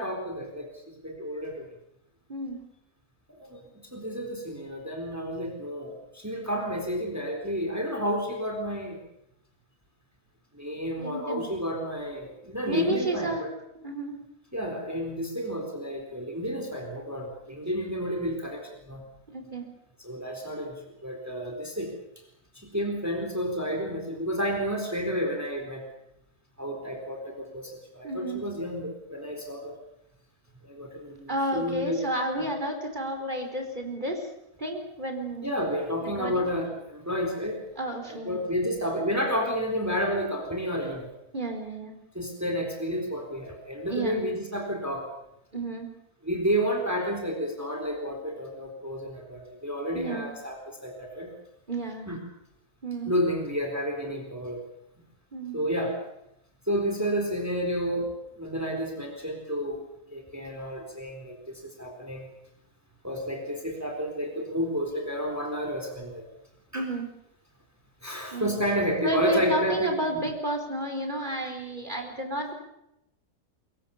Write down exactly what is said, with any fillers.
talk to that. Like she's a bit older to me. Hmm. So this is the scenario. Then I was like, no. She will come messaging directly. I don't know how she got my name or how she got my. No, Maybe LinkedIn she's a. fine, but Uh-huh. yeah, in this thing also like uh, LinkedIn is fine, no problem. LinkedIn you can only build connections, no. Okay. So that's not an issue. But uh, this thing, she came friends also. I didn't message because I knew her straight away when I met how type what type of person she was. I thought she was Mm-hmm. young when I saw her. I got to know. Oh, So okay, so like are we uh, allowed to talk like this in this thing when yeah, we're talking about recording? our employees, right? Oh, okay. But we're just talking. We're not talking anything bad about the company or anything. Yeah, yeah, yeah. Just their experience, what we have. End of the day, we Yeah. just have to talk. Mm-hmm. We, they want patterns like this, not like what we're talking about pros and advantages. They already have Yeah. samples like that, right? Yeah. Don't Mm. think we are having any problem. So Mm. yeah, so this was a scenario when then I just mentioned to K K and all saying like this is happening. Because like this if happens like the mood goes like around one hour I spent there. Mm-hmm. It was Yeah. kind of hectic. But All it's we're like talking about that. Big Boss now. You know, I I did not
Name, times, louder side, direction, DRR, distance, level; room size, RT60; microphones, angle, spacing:
voice 1, 0.0-1.7 3.3-9.0 10.5-13.5 14.5-19.0 20.0-21.9 22.5-25.9 26.6-29.7 30.6-32.0 32.4-32.5 35.4-37.6 38.1-41.1 42.1-45.1 46.2-51.3 52.1-52.2 53.1-54.6 55.5-56.0 56.7-59.8 60.1-62.3 63.0-66.3 66.7-66.8 68.0-70.2, equal, 10° right, 3 dB, 4.0 m, -31 dB
voice 2, 2.3-2.6 11.0-11.5 12.6-13.4 13.7-14.2 19.3-19.7 28.0-28.5 31.3-34.3 34.6-35.5 36.0-36.6 37.8-38.4 41.3-41.9 43.9-44.3 45.5-45.9 49.9-50.3 51.7-52.1 52.8-53.2 55.3-55.6 66.7-67.1 68.3-68.5 69.0-72.5, right 1 dB, 30° right, 4 dB, 4.3 m, -31 dB
23.5 x 22.5 x 7.2 m, 0.83 s
omnidirectional pair, 1.6 m